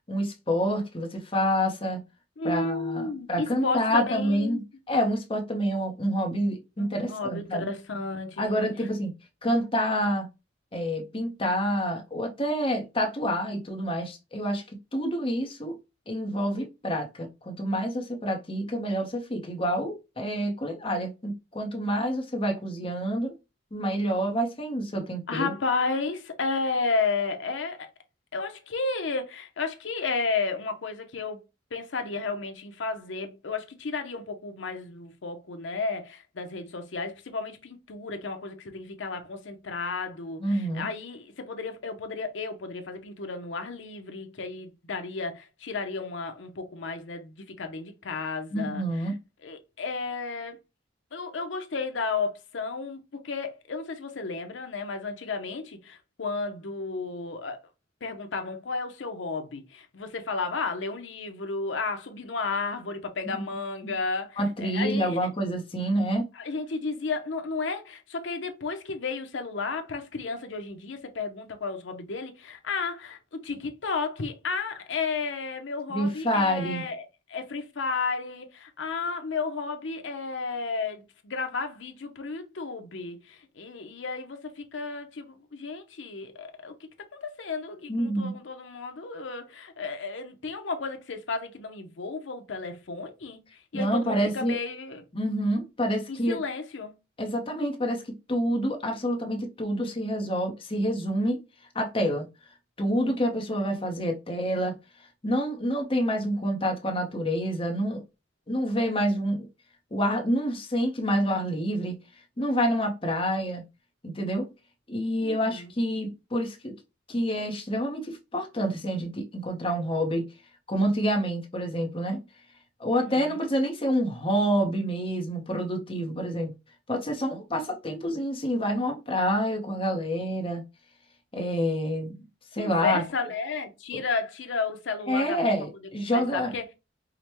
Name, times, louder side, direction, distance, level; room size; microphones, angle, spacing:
voice 1, 0.1-2.0 2.4-4.6 4.9-7.7 8.4-9.1 9.4-10.3 10.7-14.6 14.9-15.8 16.1-23.3 23.7-25.5 40.4-40.9 48.5-49.1 63.3-63.4 63.8-63.9 64.4-66.3 75.9-76.9 87.9-88.3 93.7-94.6 95.1-96.4 97.2-98.0 98.3-101.4 101.7-102.3 102.8-104.7 105.2-108.0 108.5-109.5 109.9-111.9 112.4-113.6 114.0-114.5 114.9-116.7 117.1-120.2 120.7-122.2 122.8-126.5 126.9-130.6 131.3-132.1 132.5-133.0 133.9-134.0 135.1-136.5, equal, 30° left, 0.8 m, -27 dB
voice 2, 2.4-4.6 6.8-8.6 25.3-27.9 28.3-31.4 31.7-48.8 49.4-50.6 51.1-57.6 58.0-65.2 66.3-86.7 87.2-95.0 96.1-96.9 115.2-115.7 122.9-123.4 132.6-135.5 136.1-136.6, left 4 dB, 75° left, 0.7 m, -33 dB
4.9 x 2.1 x 2.9 m
head